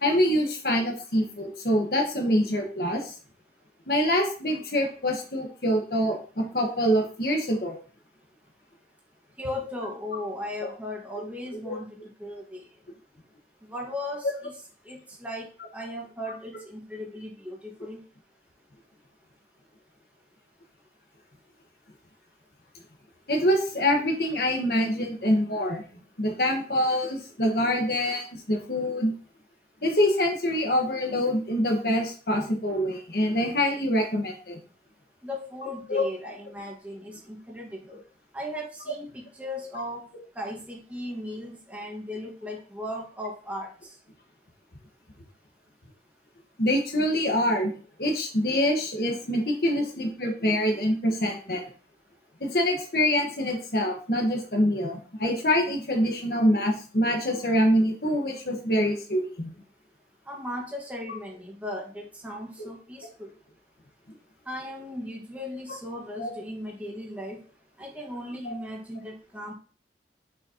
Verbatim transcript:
I'm a huge fan of seafood, so that's a major plus. My last big trip was to Kyoto a couple of years ago. Kyoto, oh, I have heard, always wanted to go there. What was is it's like? I have heard it's incredibly beautiful. It was everything I imagined and more. The temples, the gardens, the food. It's a sensory overload in the best possible way, and I highly recommend it. The food there, I imagine, is incredible. I have seen pictures of kaiseki meals and they look like work of arts. They truly are. Each dish is meticulously prepared and presented. It's an experience in itself, not just a meal. I tried a traditional mas- matcha ceremony too, which was very serene. A matcha ceremony, but that sounds so peaceful. I am usually so rushed in my daily life. I can only imagine that calm.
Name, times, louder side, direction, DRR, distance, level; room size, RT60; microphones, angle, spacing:
voice 1, 0.0-3.2 3.9-7.8 11.6-11.8 23.3-25.8 26.2-29.1 29.8-34.6 35.9-36.0 46.6-47.7 48.0-51.6 52.4-59.5 62.6-62.7 66.2-66.3 68.4-68.5, equal, 60° left, 1 dB, 1.4 m, -25 dB
voice 2, 9.4-11.9 12.2-12.6 13.7-14.5 14.8-15.5 15.7-18.0 35.2-38.0 38.3-39.1 39.3-40.0 40.3-43.7 60.3-63.3 64.5-67.4 67.8-69.5, left 1 dB, 10° right, -2 dB, 1.6 m, -37 dB
6.3 x 6.3 x 2.9 m, 0.40 s
head